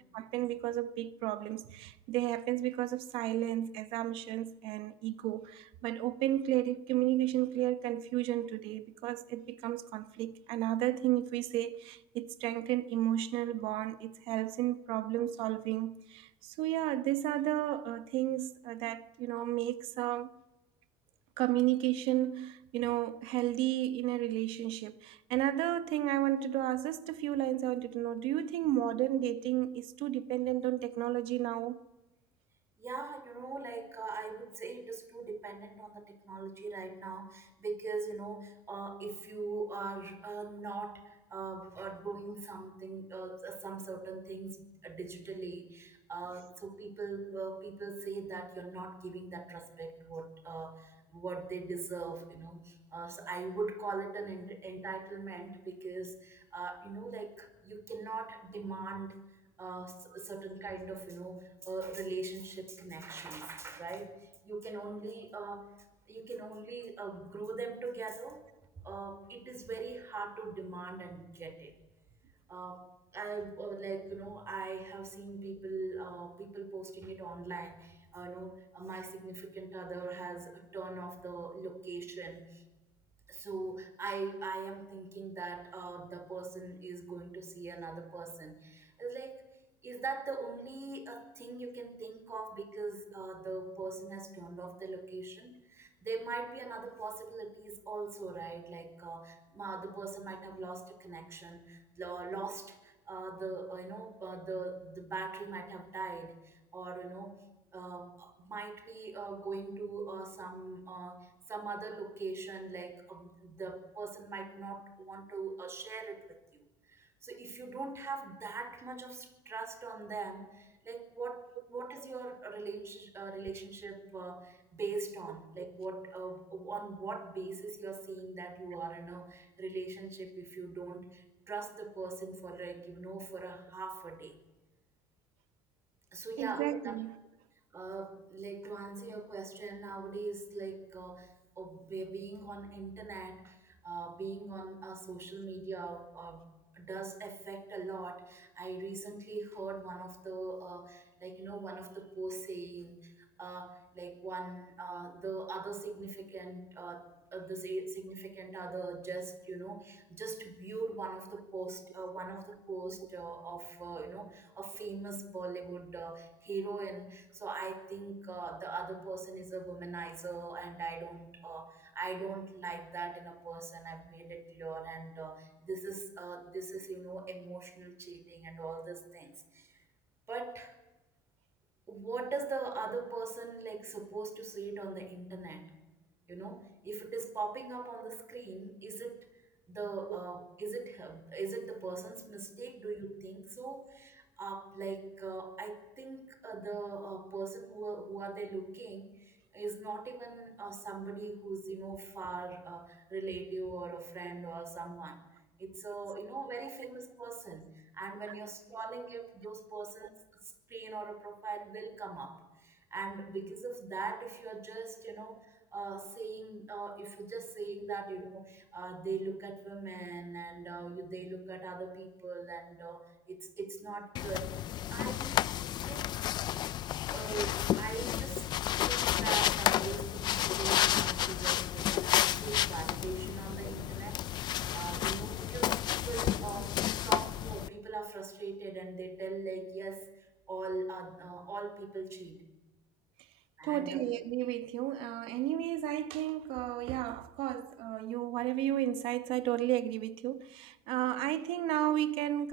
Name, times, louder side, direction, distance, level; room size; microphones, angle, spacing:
voice 1, 0.1-20.3 21.4-31.8 136.4-137.1 208.3-208.4 243.6-252.5, right 13 dB, 70° right, 1.7 m, -32 dB
voice 2, 32.8-59.2 59.6-65.7 66.1-68.4 68.7-71.8 72.5-82.6 83.3-89.4 89.8-107.4 107.7-134.4 136.1-137.0 137.7-146.4 146.7-179.8 180.3-180.8 181.9-185.7 186.3-205.2 205.6-210.1 210.4-226.2 227.0-228.5 228.9-234.2 234.7-242.4 243.6-244.1 244.9-245.0 251.0-251.2, right 4 dB, 30° right, 5.2 m, -42 dB
sound 1, 224.2-237.7, left 12 dB, 50° left, 0.8 m, -31 dB
25.0 x 19.0 x 9.8 m
supercardioid pair, 110°, 9 cm